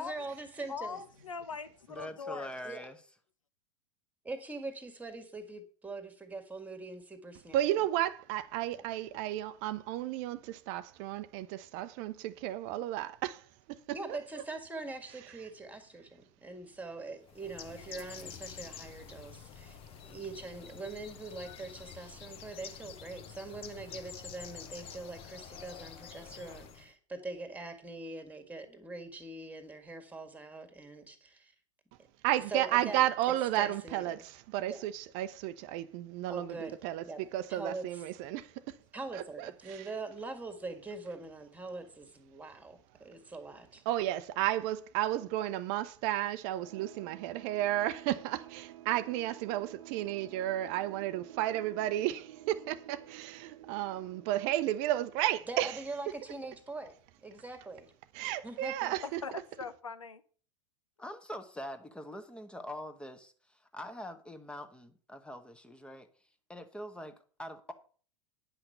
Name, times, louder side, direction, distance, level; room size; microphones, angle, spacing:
voice 1, 0.0-1.0 2.6-2.9 4.2-7.6 13.9-31.5 32.5-33.1 33.6-34.2 34.7-34.8 36.3-36.8 37.1-37.2 37.5-38.0 38.9-43.8 55.5-56.9 57.2-57.9 58.4-58.9, right 3 dB, 10° right, 2.0 m, -43 dB
voice 2, 0.7-2.5 59.0-60.2, left 5 dB, 85° left, 0.9 m, -41 dB
voice 3, 1.9-3.0 61.0-66.1 66.5-67.7, left 1 dB, 5° left, 1.3 m, -44 dB
voice 4, 7.5-14.0 32.2-38.8 39.1-39.9 43.9-55.8 58.1-59.2, right 14 dB, 50° right, 0.6 m, -33 dB
Bird, 17.3-26.9, left 8 dB, 35° left, 1.2 m, -48 dB
sound 1, 46.6-55.9, right 13 dB, 70° right, 0.9 m, -52 dB
9.9 x 5.8 x 6.7 m
figure-of-eight pair, 90°, 16 cm